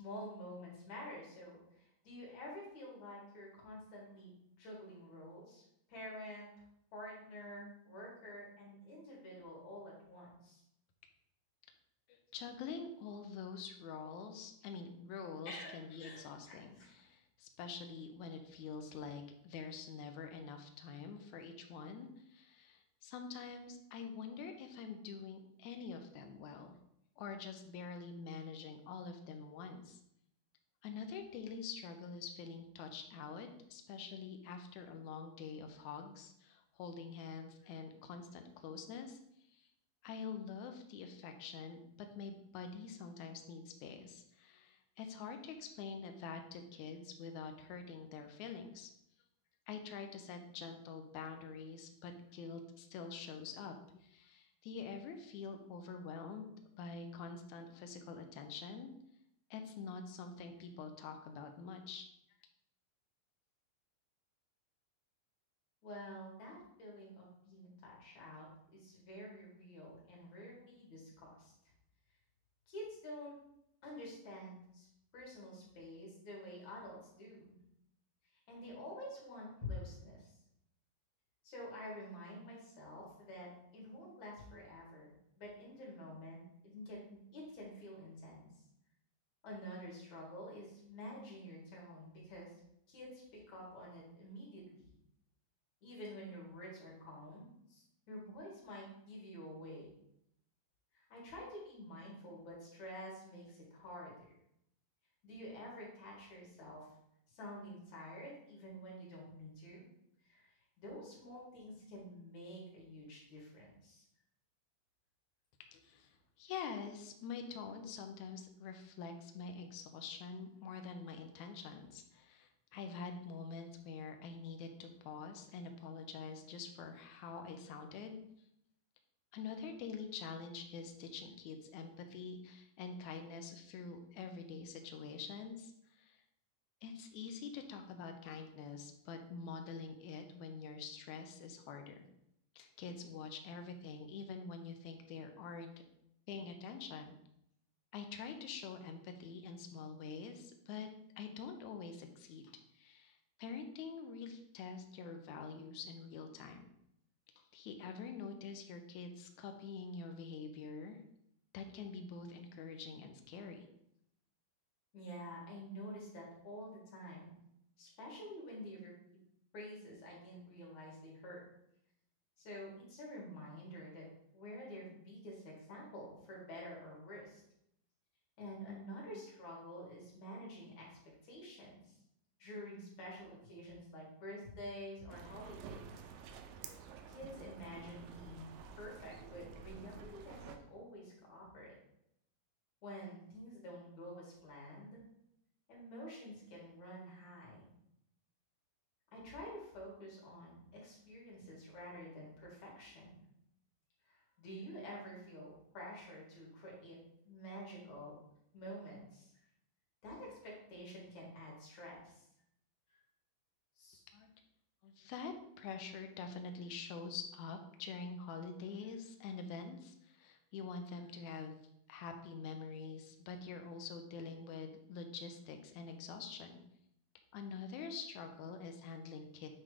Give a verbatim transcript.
small moments matter. So, do you ever feel like you're constantly juggling roles, parent, partner, worker, and individual all at once? Juggling all those roles, I mean, roles can be exhausting, especially when it feels like there's never enough time for each one. Sometimes I wonder if I'm doing any of them well or just barely managing all of them once. Another daily struggle is feeling touched out, especially after a long day of hugs, holding hands, and constant closeness. I love the affection, but my body sometimes needs space. It's hard to explain that to kids without hurting their feelings. I try to set gentle boundaries, but guilt still shows up. Do you ever feel overwhelmed by constant physical attention? It's not something people talk about much. Well, that feeling of being touched out is very real and rarely discussed. Kids don't understand s- personal space the way adults do, and they always want closeness. So I remind myself that it won't last forever, but in the moment, it can, it can feel intense. Another struggle is managing your tone because kids pick up on it immediately. Even when your words are calm, your voice might give you away. I try to be mindful, but stress makes it harder. Do you ever catch yourself sounding tired even when you don't mean to? Those small things can make a huge difference. Yes, my tone sometimes reflects my exhaustion more than my intentions. I've had moments where I needed to pause and apologize just for how I sounded. Another daily challenge is teaching kids empathy and kindness through everyday situations. It's easy to talk about kindness, but modeling it when you're stressed is harder. Kids watch everything, even when you think they aren't paying attention. I try to show empathy in small ways, but I don't always succeed. Parenting really tests your values in real time. Do you ever notice your kids copying your behavior? That can be both encouraging and scary. Yeah, I notice that all the time, especially when they repeat phrases I didn't realize they heard. So it's a reminder that we're their biggest example, for better or worse. And another struggle is managing expectations during special occasions like birthdays or holidays. Kids imagine being perfect, but reality doesn't always cooperate. When things don't go as planned, emotions can run high. I try to focus on experiences rather than perfection. Do you ever feel pressure to create magical moments? That expectation can add stress. That pressure definitely shows up during holidays and events. You want them to have happy memories, but you're also dealing with logistics and exhaustion. Another struggle is handling kids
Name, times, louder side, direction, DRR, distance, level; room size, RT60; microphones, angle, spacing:
voice 1, 0.0-5.6 5.9-6.5 6.9-10.6 15.5-16.9 65.8-71.5 72.7-73.4 73.8-74.9 75.1-77.6 78.5-80.3 81.4-88.4 89.4-92.5 92.9-94.8 95.8-99.9 100.9-104.1 105.2-106.9 107.3-109.8 110.2-114.0 164.9-167.3 167.8-169.2 169.5-171.4 172.4-174.0 174.3-177.4 178.4-182.0 182.4-185.9 187.1-188.5 188.8-191.8 192.8-195.0 195.7-197.7 199.1-203.1 204.1-207.0 207.2-208.2 208.5-209.3 210.0-212.2 212.9-213.0 213.8-214.0, equal, 55° left, -3 dB, 3.0 m, -49 dB
voice 2, 12.1-26.8 27.2-30.0 30.8-39.2 39.5-39.7 40.0-48.9 49.7-58.9 59.5-62.1 115.7-128.2 129.3-136.2 136.8-142.0 142.5-145.7 146.3-147.1 147.9-150.9 151.2-156.7 157.4-161.0 161.5-163.6 214.1-214.3 214.8-221.6 221.9-226.6 227.3-229.5, left 5 dB, 85° left, 5 dB, 1.7 m, -46 dB
sound 1, 185.1-190.6, right 6 dB, 80° right, 2.2 m, -51 dB
7.5 x 3.2 x 4.8 m, 0.75 s
omnidirectional pair, 4.2 m